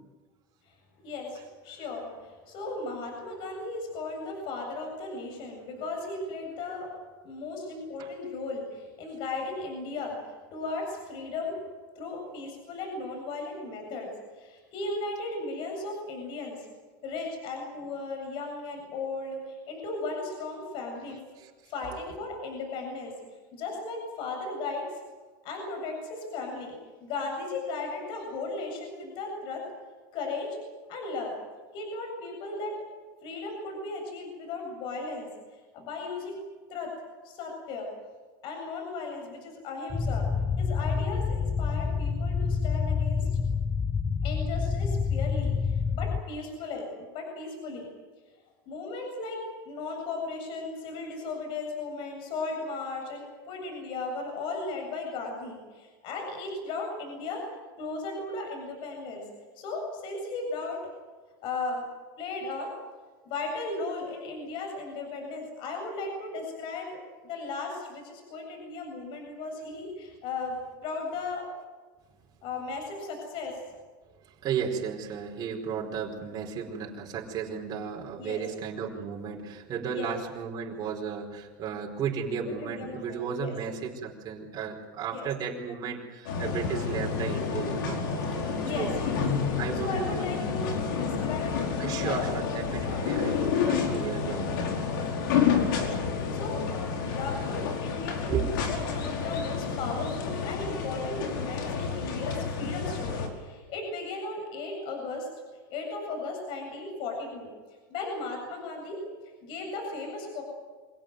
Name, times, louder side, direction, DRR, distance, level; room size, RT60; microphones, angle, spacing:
voice 1, 1.0-6.9 7.2-11.6 12.0-14.1 14.4-16.7 17.0-21.2 21.7-23.1 23.5-25.0 25.4-26.7 27.0-29.6 30.1-30.6 30.9-31.3 31.7-32.8 33.2-35.3 35.7-36.4 36.7-36.9 37.2-37.9 38.4-40.3 40.6-43.4 44.2-46.9 47.1-47.9 48.7-57.5 57.8-59.2 59.6-60.8 61.4-61.9 62.2-62.7 63.2-71.5 72.4-73.6 78.2-78.4 79.9-80.1 82.4-83.5 85.1-85.3 86.6-86.8 88.6-89.2 89.7-91.7 92.0-92.3 93.6-93.8 95.7-96.6 97.0-105.3 105.7-107.5 107.9-109.0 109.4-110.4, left 3 dB, 50° left, 2 dB, 7.8 m, -36 dB
sound 1, 39.9-46.2, left 5 dB, 15° left, 1.0 m, -27 dB
voice 2, 74.4-88.0 88.7-89.0 89.6-90.2 91.8-94.6 98.3-98.5, right 7 dB, 35° right, 0 dB, 4.9 m, -34 dB
sound 2, 86.3-103.3, left 6 dB, 80° left, 5.1 m, -30 dB
26.0 x 18.0 x 9.5 m, 1.4 s
supercardioid pair, 130°, 11 cm